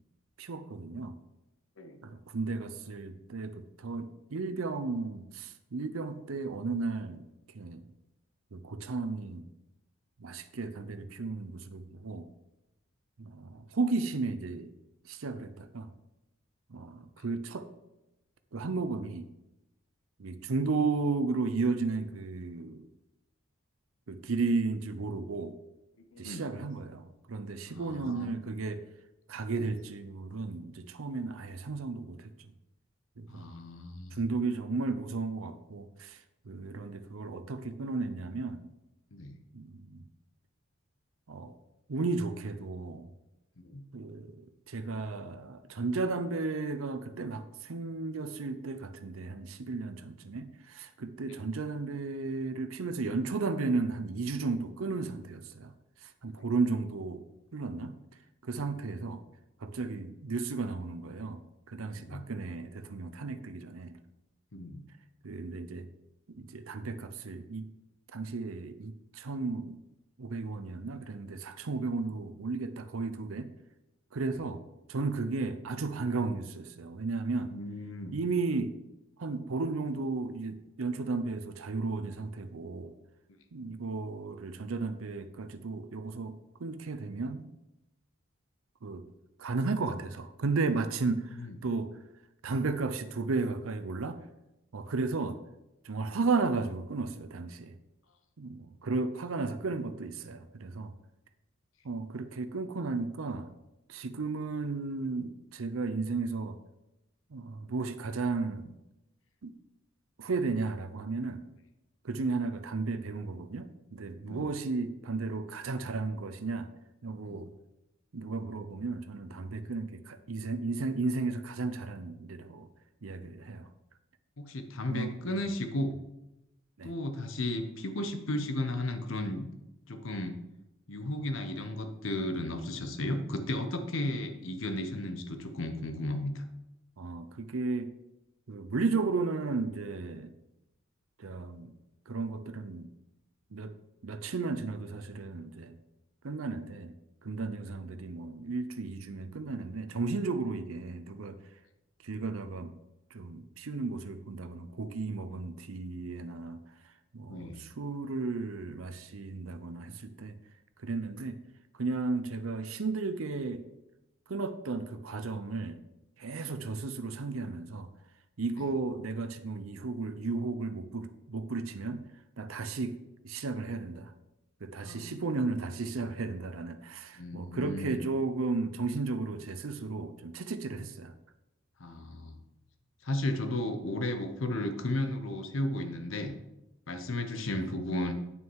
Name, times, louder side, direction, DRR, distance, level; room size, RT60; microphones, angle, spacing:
voice 1, 0.4-1.2 2.0-7.2 7.5-7.8 8.5-9.5 10.2-12.3 13.2-14.7 15.1-15.9 16.7-17.7 18.5-19.3 20.2-22.9 24.1-25.5 26.2-28.8 29.3-32.3 33.2-33.5 34.1-38.7 39.5-40.1 41.3-41.5 41.9-43.1 43.9-55.7 56.0-57.2 57.5-58.0 58.4-59.2 59.6-61.4 61.7-64.0 65.2-65.9 66.3-67.7 68.1-69.8 70.2-73.5 74.1-74.6 74.9-77.5 78.1-78.7 79.2-82.9 83.5-87.5 88.8-89.0 89.4-91.9 92.4-94.2 94.7-95.4 95.8-97.8 98.4-100.9 101.8-103.5 103.9-106.6 107.3-108.7 109.4-109.5 110.2-111.4 112.0-116.7 117.0-117.5 118.1-122.7 123.0-123.7 124.9-125.2 126.8-126.9 137.0-137.9 138.5-140.3 141.2-141.7 142.1-142.9 143.5-143.7 144.0-145.8 146.2-146.9 147.2-151.4 152.0-152.7 153.1-156.6 157.1-160.4 160.8-161.4 161.7-163.7 164.3-165.8 166.2-167.9 168.4-172.1 172.4-173.0 173.2-174.1 174.6-181.1 187.5-187.7, right 3 dB, 85° right, 9 dB, 0.6 m, -34 dB
voice 2, 26.1-26.5 27.7-28.3 33.3-34.2 39.1-39.4 43.6-43.9 62.1-62.2 64.5-64.9 77.4-78.2 91.4-91.5 114.3-114.5 117.3-117.4 124.4-126.0 126.8-129.5 129.9-130.3 130.9-136.4 157.3-157.6 168.5-168.7 174.8-175.2 177.1-178.0 181.8-182.4 183.0-186.3 186.9-188.1, left 1 dB, 70° left, 7 dB, 0.9 m, -34 dB
9.2 x 6.3 x 4.6 m, 0.92 s
head